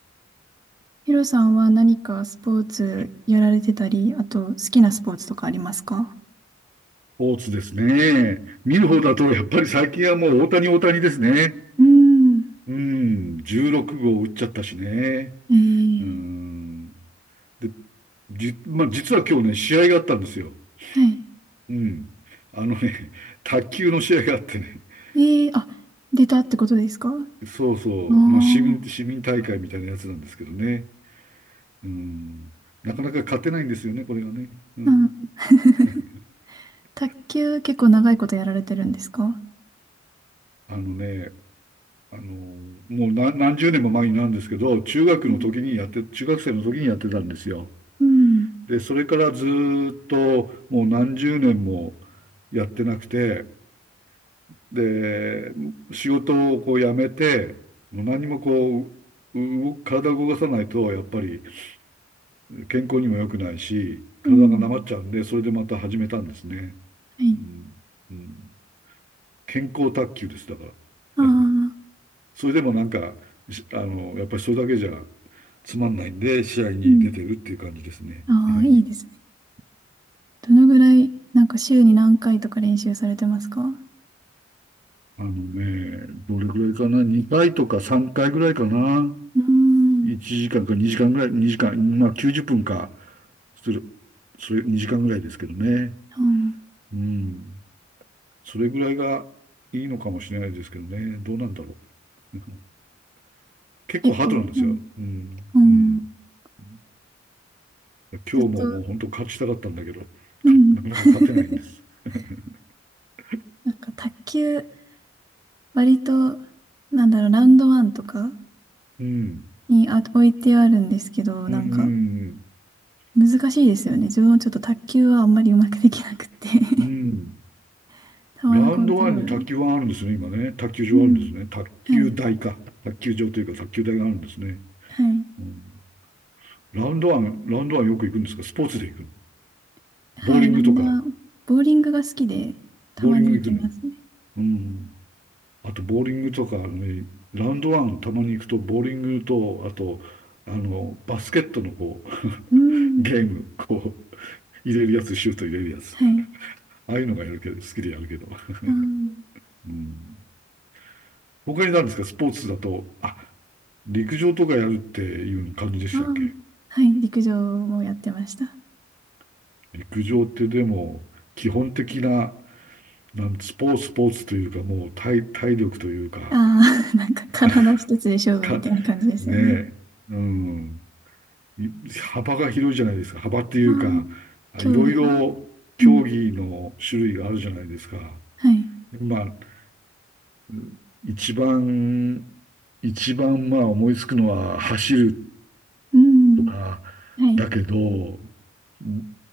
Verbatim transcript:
ヒロさんは何かスポーツやられてたり、あと好きなスポーツとかありますか？スポーツですね。見る方だと、やっぱり最近はもう大谷大谷ですね。うーん。うん、じゅうろく号打っちゃったしね。えうー、ん。で、じ、まあ、実は今日ね、試合があったんですよ。はい。うん。あのね、卓球の試合があってね。えー、あ、出たってことですか？あそうそう、まあ、市民、あ市民大会みたいなやつなんですけどね。うん。なかなか勝てないんですよね、これがね。うー、うん。ん。卓球結構長いことやられてるんですか？あのね、あの、もう何、何十年も前になんですけど、中学の時にやって、中学生の時にやってたんですよ。うん。で、それからずーっともう何十年もやってなくて、で、仕事をこう辞めて、もう何もこう、う体を動かさないと、やっぱり健康にも良くないし、体がなうん。まっちゃうんで、それでまた始めたんですね。はい。うん、うん、健康卓球です、だから。ああ、それでもなんか、しあの、やっぱりそれだけじゃつまんないんで、試合に出うん。てるっていう感じですね。ああ、いいですね。どのぐらい、なんか週に何回とか練習されてますか？あのね、どれぐらいかな、にかいとかさんかいぐらいかな。うーん。いちじかんかにじかんぐらい、にじかん、まあきゅうじゅっぷんか、する、それにじかんぐらいですけどね。うん。うん。それぐらいがいいのかもしれないですけどね。どうなんだろう。結構ハー結構、ドなんですよ。うん。うん。ううん。ん。今日ももうずっと、本当勝ちたかったんだけど、かなうん。かなか勝てないんです。なんか卓球、割と、なんだろう、ラウンドワンとかうん。にあ置いてあるんですけど、うん。なんかうん。難しいですよね。自分もちょっと卓球はあんまりうまくできなくて うん。たまにコンラウンドワントロール。に卓球はあるんですね、今ね。卓球場あるんですうん。ね。卓球はい。台か。卓球場というか卓球台があるんですね。はい。うん、ラウンドワン、ラウンドワンよく行くんですか？スポーツで行くの？ボーはい、リングとか。ラウンドワン、ボーリングが好きで、たボーまに行きリング行くの？ますね。うん。あと、ボーリングとかね、ラウンドワンたまに行くと、ボーリングと、あと、あの、バスケットのこう、うん。ゲーム、こう、入れるやつ、シュート入れるやつ。はい。ああいうのがやるけど、好きでやるけど。うん。うん。他に何ですか？スポーツだと、あ、陸上とかやるっていう感じであしたっけ？はい、陸上もやってました。陸上ってでも、基本的な、なんスポーツ、スポーツというか、もう体、体力というか、ああ、なんか体一つで勝負か、みたいな感じですよね。ねえ、うん、い幅が広いじゃないですか。幅っていうか、ああ、あいろい競技が。ろ競うん。技の種類があるじゃないですか。はい。まあ、一番、一番まあ思いつくのは走るうん。とか、はい。だけど、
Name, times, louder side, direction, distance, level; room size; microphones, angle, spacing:
voice 1, 1.1-6.1 11.8-12.5 15.5-16.1 20.9-21.2 25.1-25.7 26.1-27.3 28.1-28.8 34.8-35.9 36.5-36.7 37.0-39.4 45.3-45.5 48.0-48.5 64.2-64.7 67.2-67.4 71.2-71.7 76.8-77.1 78.3-79.0 80.4-83.8 89.4-90.1 96.2-96.6 104.0-104.8 105.5-106.1 108.6-108.8 110.4-111.6 114.0-114.6 115.7-116.4 116.9-118.3 119.7-121.9 123.1-126.9 128.4-129.4 130.9-131.3 131.9-132.1 134.9-135.3 140.2-141.0 141.5-142.5 143.0-143.9 152.5-153.1 155.9-156.3 158.7-159.2 165.9-166.3 166.7-168.5 176.3-179.6 183.7-184.0 184.6-185.1 185.8-186.0 188.4-188.7 195.9-196.5 197.2-197.4, right 2 dB, 20° right, 1.1 m, -17 dB
voice 2, 7.2-11.5 12.7-15.3 16.0-16.9 17.6-17.7 18.3-20.5 20.8-21.0 21.7-22.1 22.5-25.1 27.4-30.8 31.8-32.5 32.8-34.5 34.8-35.0 40.7-41.3 42.1-47.7 48.7-51.9 52.5-53.4 54.7-57.5 57.9-58.9 59.3-61.7 62.5-66.7 67.4-67.6 68.1-68.4 69.5-70.7 71.2-71.3 72.4-73.1 73.5-75.0 75.7-78.2 78.5-78.7 85.2-89.2 90.0-92.9 93.6-93.8 94.4-95.9 96.9-97.5 98.5-99.2 99.7-101.7 102.3-102.6 103.9-105.4 105.6-106.0 106.7-106.8 108.3-110.1 110.7-111.5 112.0-112.6 113.2-113.4 119.0-119.4 121.5-122.4 126.8-127.3 128.5-132.6 132.8-134.6 135.4-135.6 136.4-139.1 140.2-140.9 143.0-143.6 144.4-144.9 145.6-150.2 150.5-152.4 152.7-154.4 154.6-155.9 156.4-156.5 156.9-158.7 159.6-160.1 161.5-163.3 163.9-166.3 169.7-171.0 171.4-172.3 172.7-172.8 173.1-176.4 177.4-177.7 178.4-178.6 179.2-179.7 180.1-180.8 181.6-184.3 184.5-185.5 185.8-188.2 189.0-189.3 190.5-190.8 191.0-192.2 192.8-195.2 196.5-198.2 198.8-199.1, right 1 dB, 45° right, 1.4 m, -23 dB
27.5 x 24.0 x 9.0 m
head